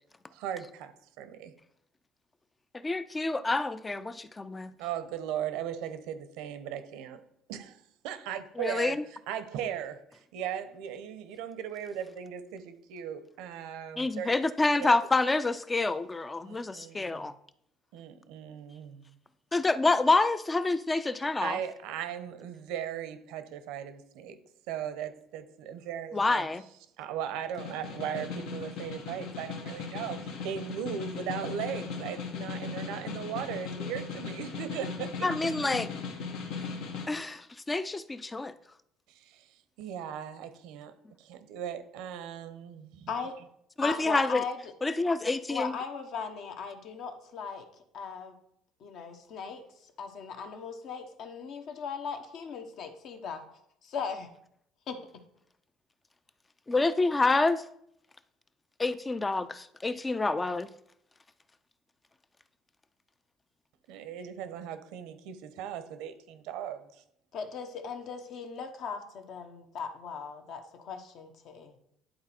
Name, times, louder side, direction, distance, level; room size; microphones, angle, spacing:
voice 1, 0.3-1.5 4.8-7.2 7.5-9.0 9.3-14.3 14.8-15.0 16.4-17.3 17.9-19.1 21.4-24.4 24.7-26.5 27.0-35.1 35.6-35.8 39.1-40.9 41.2-43.1 63.9-67.0, right 9 dB, 85° right, 0.8 m, -38 dB
voice 2, 2.7-4.7 8.6-9.0 14.0-17.3 19.5-21.6 26.1-26.6 35.2-35.9 37.1-38.5 43.8-44.4 44.8-45.7 56.7-57.6 58.8-60.7, left 3 dB, 15° left, 0.4 m, -27 dB
Snare drum, 27.4-37.1, left 5 dB, 80° left, 1.2 m, -38 dB
voice 3, 43.8-44.6 45.5-47.7 47.9-48.3 48.8-53.4 53.8-54.3 54.9-55.2 67.3-71.8, left 6 dB, 60° left, 1.0 m, -38 dB
10.5 x 4.0 x 4.3 m
cardioid pair, 130°, 0 cm